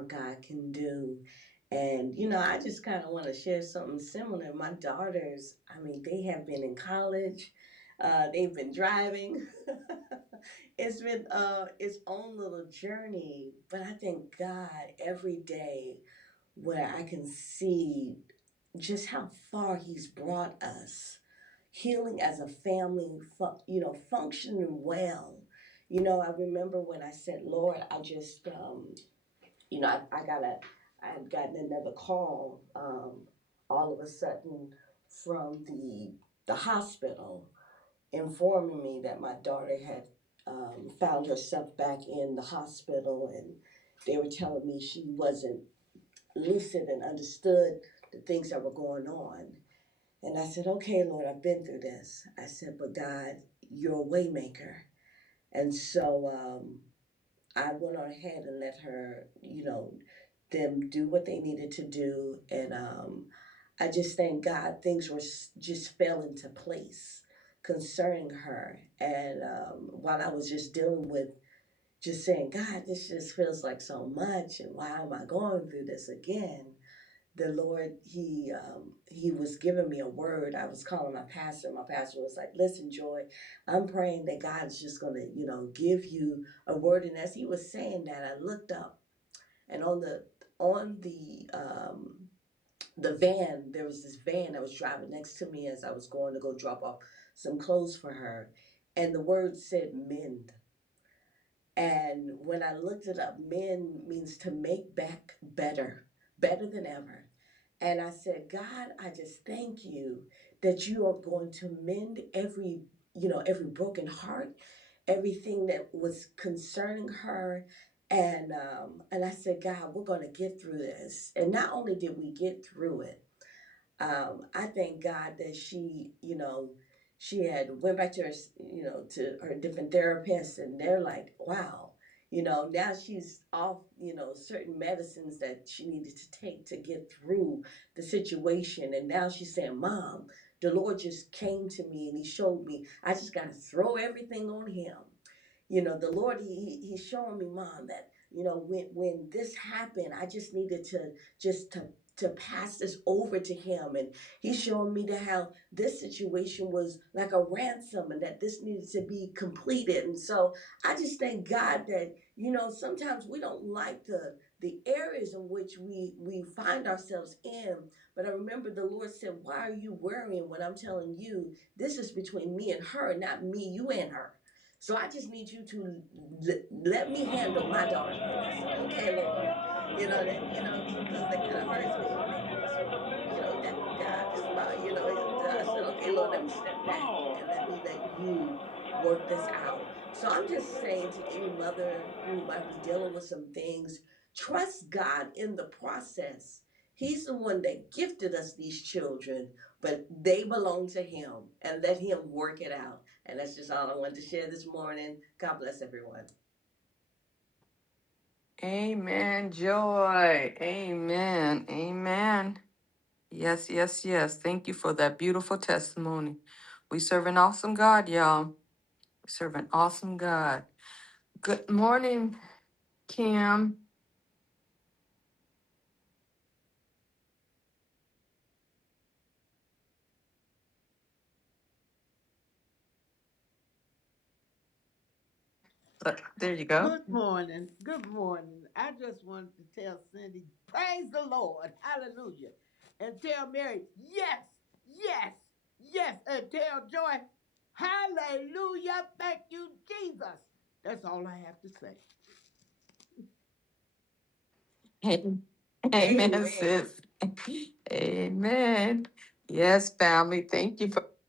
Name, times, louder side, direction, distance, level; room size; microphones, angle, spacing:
voice 1, 0.0-10.0 10.4-18.2 18.7-19.3 19.5-28.9 29.7-30.7 31.0-33.2 33.7-34.7 35.2-36.1 36.5-37.8 38.1-40.0 40.5-43.5 44.0-45.6 46.3-49.6 50.2-53.4 53.7-54.8 55.5-56.8 57.5-60.2 60.5-71.3 72.0-77.1 77.3-88.9 89.7-90.2 90.6-92.1 93.0-98.7 99.0-100.4 101.8-105.2 105.4-106.0 106.4-107.2 107.8-112.8 113.1-123.1 123.4-126.7 127.2-145.4 145.7-148.0 148.3-151.9 152.2-162.1 162.4-164.3 164.6-167.8 168.2-171.5 171.8-174.3 174.8-182.9 183.3-187.1 187.3-194.0 194.3-196.4 197.0-205.1 205.4-206.2 256.0-256.8, right 3 dB, 60° right, 1.5 m, -34 dB
sound 1, 177.0-193.2, left 2 dB, 30° left, 0.9 m, -35 dB
voice 2, 208.6-212.6 213.3-218.5 219.3-221.1 221.4-222.4 223.1-223.7 236.0-236.9 255.0-255.4 255.8-256.9 257.2-259.1 259.5-261.0, left 1 dB, 5° left, 0.4 m, -28 dB
voice 3, 236.8-242.5 243.0-244.4 244.9-245.3 245.8-247.2 247.8-250.4 250.8-251.5 251.8-251.9, left 7 dB, 70° left, 0.5 m, -35 dB
4.6 x 2.4 x 4.6 m
cardioid pair, 50°, 19 cm